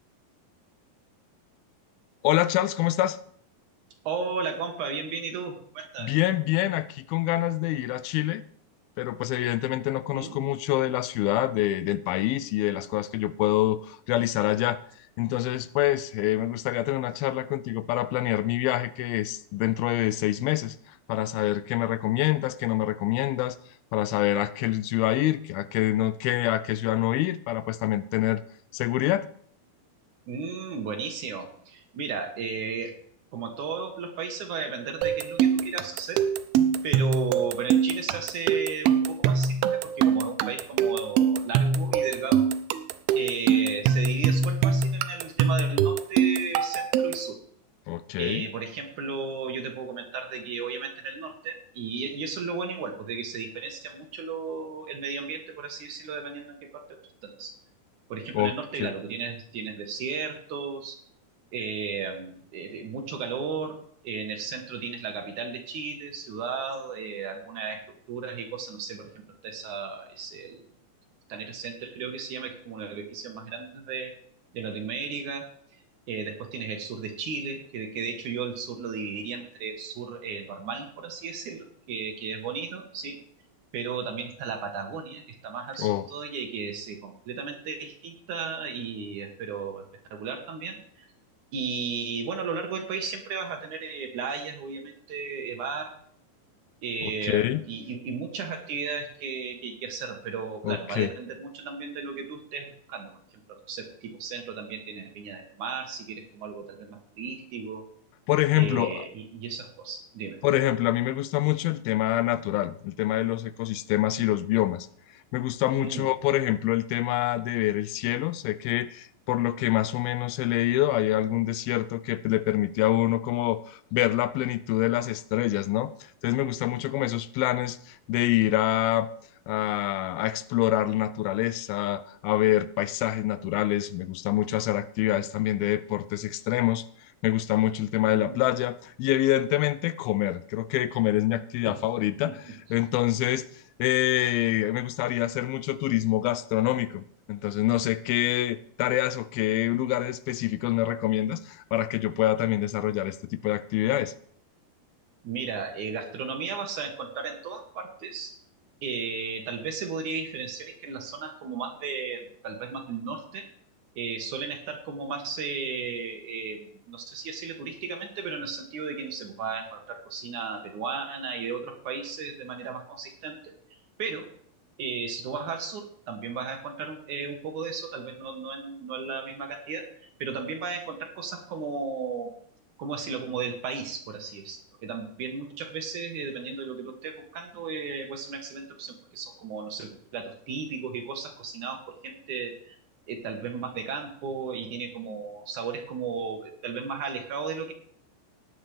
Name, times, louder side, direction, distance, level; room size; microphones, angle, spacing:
voice 1, 2.2-3.2 6.0-8.4 9.0-14.8 15.2-20.8 21.1-23.6 23.9-28.4 28.7-29.3 47.9-48.5 58.3-58.5 58.8-58.9 85.8-86.1 97.0-97.6 100.6-101.1 108.3-109.1 110.4-114.9 115.3-125.9 126.2-129.1 129.5-136.9 137.2-142.3 142.7-143.5 143.8-154.1, left 15 dB, 85° left, 2.5 m, -26 dB
voice 2, 4.0-6.2 10.1-10.5 30.3-33.0 33.3-36.3 36.8-42.5 43.2-47.4 48.2-57.5 58.1-61.0 61.5-63.8 64.0-70.7 71.3-74.2 74.5-75.5 76.1-83.2 83.7-91.1 91.5-95.9 96.8-103.2 103.5-107.9 108.6-110.4 115.8-116.1 138.1-138.4 141.7-141.8 155.2-158.4 158.8-163.5 164.0-173.6 174.0-174.3 174.8-179.9 180.2-182.3 182.8-192.8 193.1-197.7, right 5 dB, 60° right, 2.6 m, -35 dB
sound 1, 35.0-47.3, right 7 dB, 85° right, 2.5 m, -24 dB
16.5 x 10.5 x 3.4 m
omnidirectional pair, 4.2 m